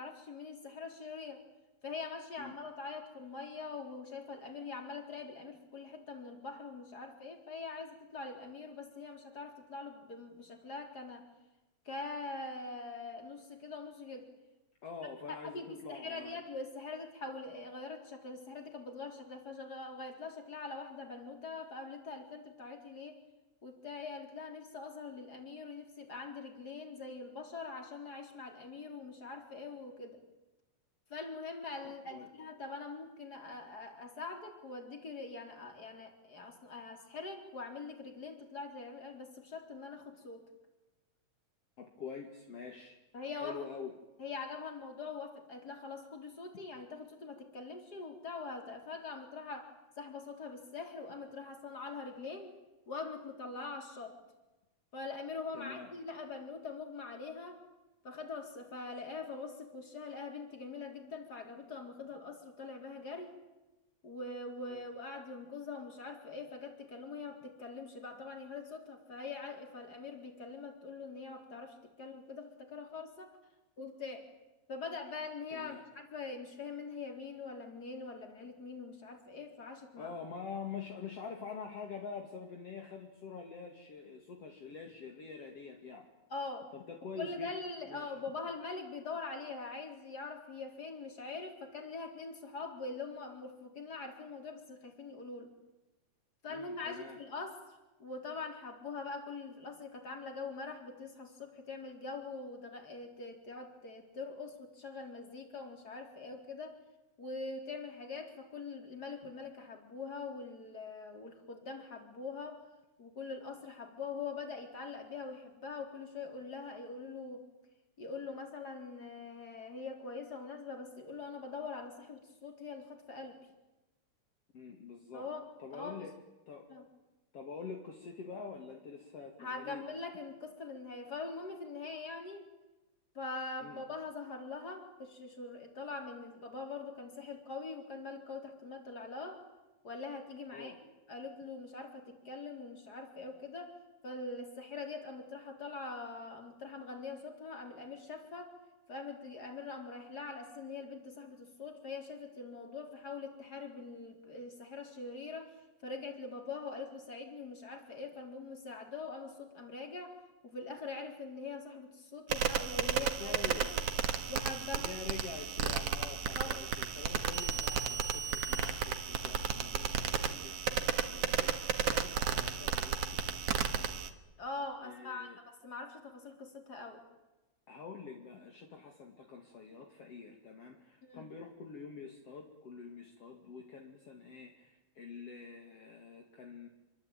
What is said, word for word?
تعرفش مين الساحره الشريره. فهي ماشيه عماله تعيط في الميه وشايفه الامير، هي عماله تراقب الامير في كل حته من البحر ومش عارفه ايه، فهي عايزه تطلع للامير بس هي مش هتعرف تطلع له ب- بشكلها كان كنص كده ونص كده. اه فهي عايزه قابلت الساحره تطلع. ديت، والساحره دي تحول غيرت شكل الساحره دي، كانت بتغير شكلها فغيرت لها شكلها على واحده بنوته. فقابلتها قالت لها انت بتعيطي ليه وبتاع ايه، قالت لها نفسي اظهر للامير ونفسي يبقى عندي رجلين زي البشر عشان اعيش مع الامير ومش عارفه ايه وكده. فالمهم قال- قالت كويس. لها طب انا ممكن أ- أ- اساعدك واديك ر- يعني أ- يعني أص- اسحرك واعمل لك رجلين تطلعي زي الامير، بس بشرط ان انا اخد صوتك. طب كويس ماشي. فهي حلو وافقت، قوي. هي عجبها الموضوع ووافقت، قالت لها خلاص خدي صوتي، يعني تاخد صوتي ما تتكلمش وبتاع. وفجأة قامت رايحة ساحبة صوتها بالسحر وقامت رايحة صانعة لها رجلين وقامت مطلعاها على الشط. فالأمير وهو معدي تمام. لقى بنوتة مغمى عليها، فخدها الس- فلقاها فبص في وشها لقاها بنت جميلة جدا فعجبته، قام واخدها القصر وطلع بيها جري و... و... وقعد ينقذها ومش عارفه ايه. فجت تكلمه هي ما بتتكلمش بقى طبعا، هي هرت صوتها. فهي ع... فالامير بيكلمها تقول له ان هي ما بتعرفش تتكلم كده، فافتكرها خالصه وبتاع. فبدأ بقى ان هي مش تمام. عارفه مش فاهم مين هي، مين ولا منين ولا من عيله مين ومش عارفه ايه، فعاشت مع. اه ما مش مش عارف عنها حاجه بقى بسبب ان هي خدت صوره اللي هي الش... صوتها الش- اللي هي الشريره ديت يعني. طب اه ده كويس وكل ده جدا ال- اه ماشي. باباها الملك بيدور عليها عايز يعرف هي فين مش عارف. فكان ليها اتنين صحاب اللي هم مرفوقين لها عارفين الموضوع بس خايفين يقولوا له. فالمهم امم عاشت في تمام. القصر وطبعا حبوها بقى كل اللي في القصر. كانت عامله جو مرح، بتصحى الصبح تعمل جو وتغ... ت- تقعد ت- ترقص وتشغل مزيكا ومش عارفه ايه وكده وتعمل حاجات. فكل الملك والملكه حبوها وال... والخدام حبوها وكل القصر حبوها. وهو بدأ يتعلق بيها ويحبها وكل شويه يقول لها يقول له يقول له مثلا آه، هي كويسه ومناسبه، بس يقول له انا بدور على صاحبه الصوت هي اللي خاطفه قلبي. امم فهو بالظبط. طب اقول اه لك طب طب اقول لك قصتي بقى ولا انت لسه هتكملي؟ هكمل لك القصة للنهاية. فالمهم في النهاية يعني امم فباباها ظهر لها في الششور، طلع من باباها برضو كان ساحر قوي وكان ملك قوي تحت الماء، طلع لها وقال لها هتيجي معاه. اه قالت له مش عارفة تتكلم ومش عارفة ايه وكده. فالساحرة ديت قامت رايحة طالعة قامت رايحة مغنية صوتها، قام الأمير شافها. فقامت الأمير قام رايح لها على أساس إن هي البنت صاحبة الصوت. فهي شافت الموضوع فحاولت تحارب ال- الساحرة الشريرة. فرجعت لباباها وقالت له ساعدني ومش عارفة ايه. فالمهم ساعدوها وقام الصوت قام راجع. وفي الاخر عرف ان هي صاحبة الصوت وحق- وان هي كويس. ان هي وحبها. رجعت يعني اه اه حبته. طب انا اقول لك بقى على قصه معاك باختصار، بما انك انت سمعتي عنها كويس. اه اسمع عنها بس معرفش تفاصيل قصتها قوي. هقول لك بقى. الشاطر حسن ده كان صياد فقير تمام. كان بيروح كل يوم يصطاد، كل يوم يصطاد. وكان مثلا ايه ال- كان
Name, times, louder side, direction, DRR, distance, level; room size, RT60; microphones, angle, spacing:
voice 1, 0.0-1.4 1.8-11.3 11.9-14.3 15.5-23.2 23.6-30.2 31.1-40.4 43.1-43.6 44.2-52.5 52.9-54.2 54.9-57.6 58.0-63.3 64.0-73.4 73.8-74.3 74.7-80.1 86.3-86.7 87.2-95.5 96.4-106.8 107.2-112.6 113.0-117.5 118.0-123.4 125.1-125.4 125.7-126.1 126.7-126.9 129.4-132.4 133.1-139.4 139.8-140.7 141.1-143.7 144.0-148.5 148.9-155.5 155.8-160.2 160.4-163.8 164.3-164.9 166.3-166.6 174.4-177.0 181.0-181.3, left 4 dB, 30° left, 4 dB, 4.4 m, -43 dB
voice 2, 14.8-16.4 31.8-32.3 41.8-43.0 43.3-43.9 55.5-55.9 64.7-64.8 75.5-75.8 80.0-86.1 86.7-87.6 87.9-88.1 96.5-97.2 109.2-109.3 124.5-125.3 125.6-126.1 126.5-126.7 127.3-129.9 133.6-133.8 140.5-140.8 162.9-164.0 164.7-174.0 174.8-175.4 177.7-186.7, left 5 dB, 55° left, 2 dB, 3.3 m, -46 dB
Keyboard operating sounds, 162.3-174.1, right 7 dB, 55° right, 2.4 m, -33 dB
27.5 x 24.0 x 9.1 m, 1.0 s
omnidirectional pair, 3.4 m